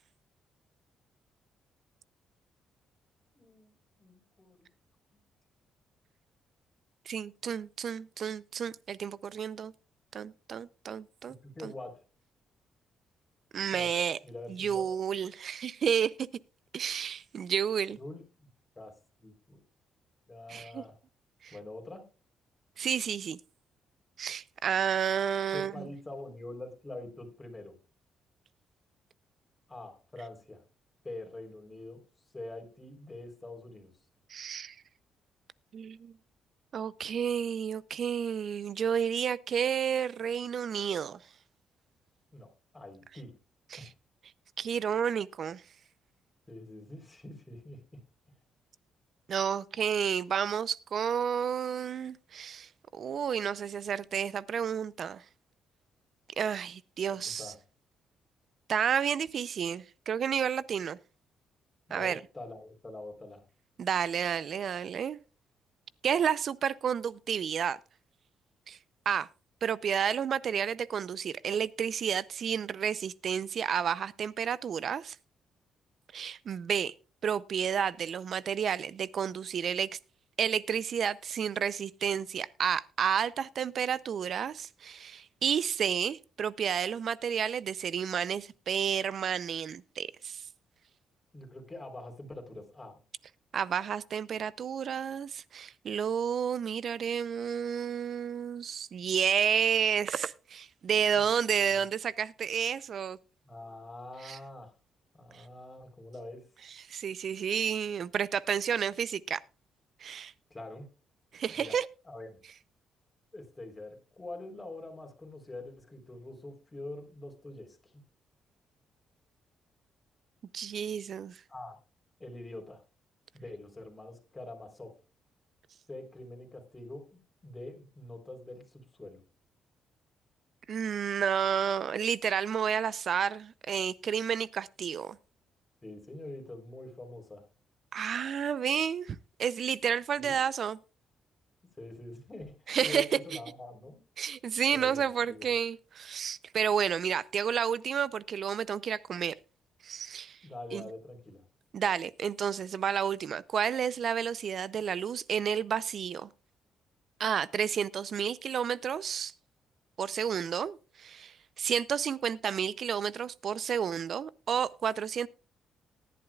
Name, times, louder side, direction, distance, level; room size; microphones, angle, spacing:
voice 1, 3.4-4.7 11.3-12.0 13.7-13.9 14.2-14.8 18.0-18.5 18.8-18.9 19.2-19.6 20.3-20.9 21.5-22.1 25.5-27.8 29.7-30.6 31.0-32.0 32.3-33.9 42.3-43.4 43.8-43.9 46.5-48.0 57.2-57.6 61.9-63.4 91.3-93.0 101.1-101.4 101.7-101.8 103.5-104.7 105.1-106.5 110.5-110.9 111.6-111.8 112.1-112.4 113.3-118.0 121.5-121.8 122.2-122.8 123.3-125.0 125.9-129.2 135.8-137.5 140.2-140.4 141.8-144.0 144.7-145.5 150.4-151.5, left 2 dB, 20° left, 3.8 m, -45 dB
voice 2, 7.1-9.7 10.1-11.4 11.6-11.7 13.5-14.2 14.5-16.3 16.7-18.0 20.5-20.8 21.4-21.6 22.8-23.4 24.2-25.9 34.3-34.8 35.7-36.1 36.7-41.2 43.7-43.9 44.6-45.6 49.3-55.2 56.4-57.5 58.7-61.0 61.9-62.2 63.8-65.2 66.0-67.8 68.7-68.8 69.1-69.3 69.6-75.2 76.1-76.9 77.2-80.0 80.4-90.4 93.5-103.2 104.2-104.4 105.3-105.4 106.8-109.4 110.0-110.3 111.3-111.9 120.5-121.4 130.7-135.2 137.9-140.8 142.7-143.4 144.2-149.3 149.8-150.4 150.7-150.8 151.7-156.3 157.2-159.3 160.0-165.3, right 8 dB, 55° right, 0.6 m, -31 dB
19.5 x 11.0 x 2.4 m
cardioid pair, 90°, 0 cm